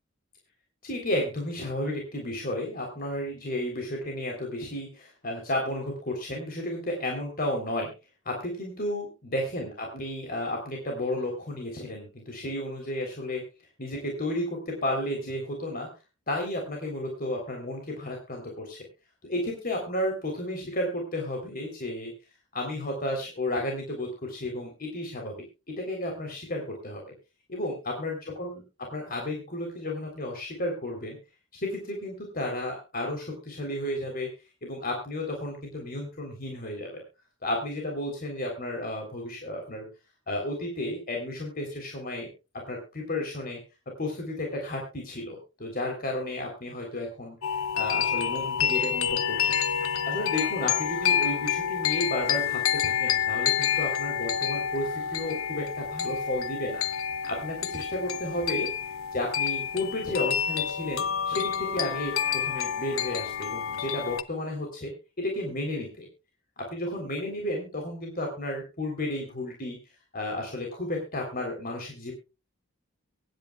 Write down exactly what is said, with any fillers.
জি, এটি একদমই স্বাভাবিক একটি বিষয়। আপনার এই যে এই বিষয়টি নিয়ে এত বেশি আ চাপ অনুভব করছেন, বিষয়টা কিন্তু এমনটাও নয়। আপনি কিন্তু দেখেন, আপনি আ আপনি একটা বড় লক্ষ্য নিয়েছিলেন। কিন্তু সেই অনুযায়ী আসলে নিজেকে তৈরি করতে পারলে যে হতো না, তাই আপনাকে মূলত আপনার মনকে ভারাক্রান্ত করছে। তো এক্ষেত্রে আপনার প্রথম এই স্বীকার করতে হবে যে, আমি হতাশ ও রাগান্বিত বোধ করছি এবং এটিই স্বাভাবিক। এটাকে আগে আপনার স্বীকার করতে হবে। এবং আপনার যখন আপনার আবেগগুলোকে যখন আপনি অস্বীকার করবেন, সেক্ষেত্রে কিন্তু তারা আরো শক্তিশালী হয়ে যাবে এবং আপনিও তখন কিন্তু নিয়ন্ত্রণহীন হয়ে যাবেন। তো আপনি যেটা বলছেন যে আপনার আ ভবিষ্য আপনার আ অতীতে অ্যাডমিশন টেস্টের সময় আপনার প্রিপারেশন এ আ প্রস্তুতিতে একটা ঘাটতি ছিল। তো যার কারণে আপনি হয়তো এখন আ আসলে মন থেকে এটা অনুভব করছেন। আসলে দেখুন, আপনি যদি ওই বিষয়টি নিয়েই বারবার ভাবতে থাকেন, তাহলে কিন্তু আপনার বর্তমান পরিস্থিতিও খুব একটা ভালো ফল দিবে না। আপনাকে চেষ্টা করতে হবে যে আপনি পূর্বে যে অবস্থানে ছিলেন, সেটি থেকে আগে প্রথম এ বের হয়ে আসতে এবং যেটা বর্তমানে হচ্ছে, এটাকে মেনে নিতে। আপনি যখন মেনে নিবেন, তখন কিন্তু আপনার পূর্বের এই ভুলটি আ আসলে খুব একটা আপনার মানসিক জীব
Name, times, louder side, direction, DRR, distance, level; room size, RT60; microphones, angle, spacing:
voice 1, 0.8-7.9 8.3-13.4 13.8-15.9 16.3-18.8 19.2-22.1 22.5-25.3 25.7-27.1 27.5-28.6 28.9-31.2 31.5-34.3 34.6-37.0 37.4-39.8 40.3-42.3 42.7-43.6 44.0-49.5 50.0-56.8 57.3-58.7 59.1-66.1 66.6-69.8 70.1-72.1, left 1 dB, 45° left, 1 dB, 3.4 m, -32 dB
sound 1, 47.4-64.2, left 8 dB, 85° left, 0.8 m, -28 dB
24.0 x 10.5 x 2.3 m, 0.29 s
head